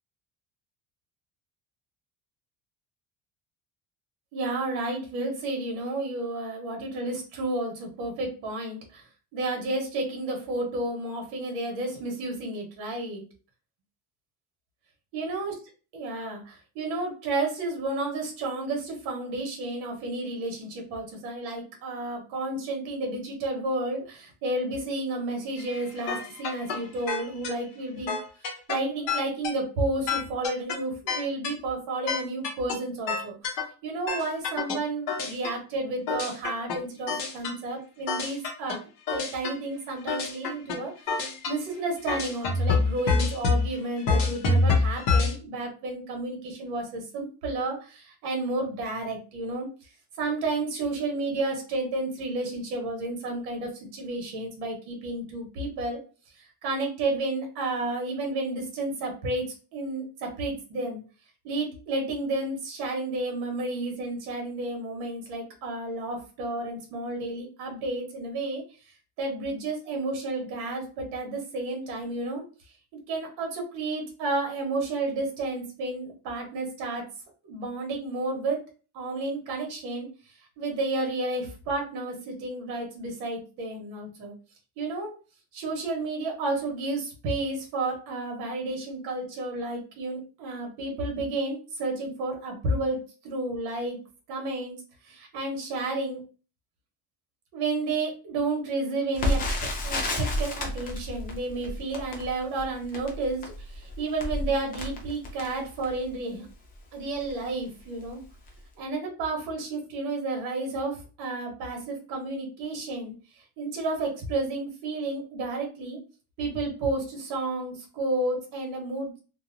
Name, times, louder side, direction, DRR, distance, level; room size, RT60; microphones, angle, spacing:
voice 1, 4.3-9.0 9.3-13.2 15.1-15.5 15.9-28.1 28.7-38.8 39.1-49.7 50.2-56.0 56.6-59.4 59.7-61.0 61.4-68.6 69.2-72.4 73.1-77.0 77.4-78.6 78.9-80.1 80.6-84.3 84.8-85.1 85.5-93.0 93.2-94.0 94.3-94.8 95.1-96.2 97.5-99.4 99.8-106.5 106.9-108.2 108.8-113.1 113.6-116.0 116.4-119.1, right 2 dB, 65° right, 1 dB, 1.1 m, -31 dB
sound 1, 25.6-26.7 27.1-27.5 28.1-28.7 29.1-29.5 30.1-30.7 31.1-31.5 32.1-32.7 33.1-33.6 34.1-34.7 35.1-35.5 36.1-36.7 37.1-37.5 38.1-38.7 39.1-39.5 40.1-40.7 41.1-41.5 42.1-45.3, left 4 dB, 55° left, 0.8 m, -26 dB
Crackle, 99.1-106.1 106.7-106.8 107.1-107.4 108.0-108.2 108.5-108.6, left 1 dB, 25° left, 0.4 m, -32 dB
2.9 x 2.1 x 2.5 m, 0.36 s
cardioid pair, 170°, 40 cm